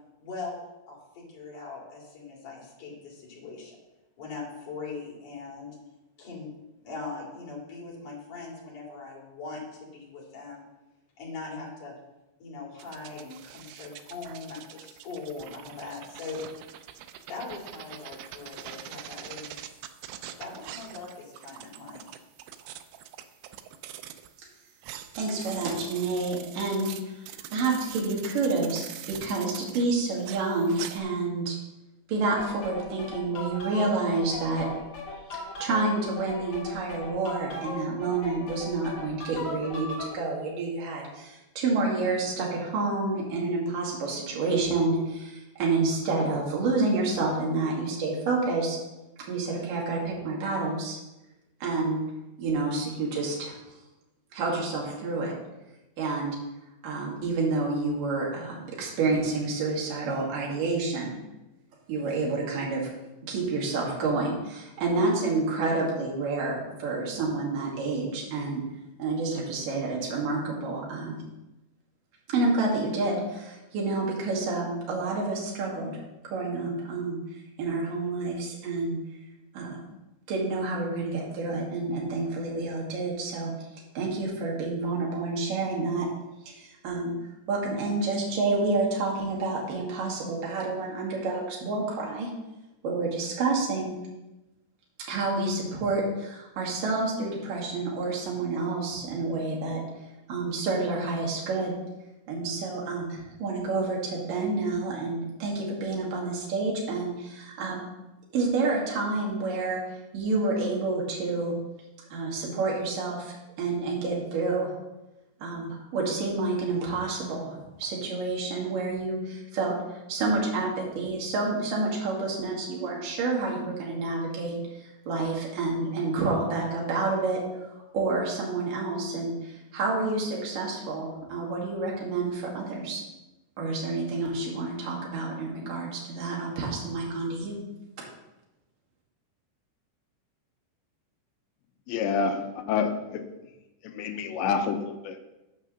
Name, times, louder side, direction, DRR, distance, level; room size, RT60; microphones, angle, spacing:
voice 1, 0.2-0.6 0.9-3.8 4.2-5.7 6.2-6.5 6.8-10.6 11.2-11.9 12.4-16.5 17.3-19.7 20.4-22.2, left 4 dB, 50° left, -3 dB, 3.5 m, -40 dB
sound 1, 12.8-24.4 24.7-31.0, right 11 dB, 90° right, 2.3 m, -44 dB
voice 2, 25.1-31.6 32.1-34.7 35.6-48.8 49.3-51.0 51.6-52.0 52.4-53.6 54.3-55.3 56.0-56.4 56.8-61.2 61.9-62.9 63.3-68.6 69.0-71.2 72.3-75.9 76.2-79.0 79.5-79.8 80.3-83.5 83.9-86.1 86.4-92.3 92.8-94.0 95.1-99.8 100.3-101.7 102.3-107.8 108.3-109.8 110.1-111.5 112.1-114.7 115.4-133.0 133.6-137.6, right 3 dB, 55° right, -3 dB, 3.4 m, -29 dB
sound 2, 32.4-40.1, left 3 dB, 65° left, 1.7 m, -38 dB
voice 3, 141.9-143.2 143.8-145.2, left 5 dB, 80° left, 6 dB, 3.0 m, -28 dB
9.3 x 5.4 x 6.9 m, 0.98 s
omnidirectional pair, 5.3 m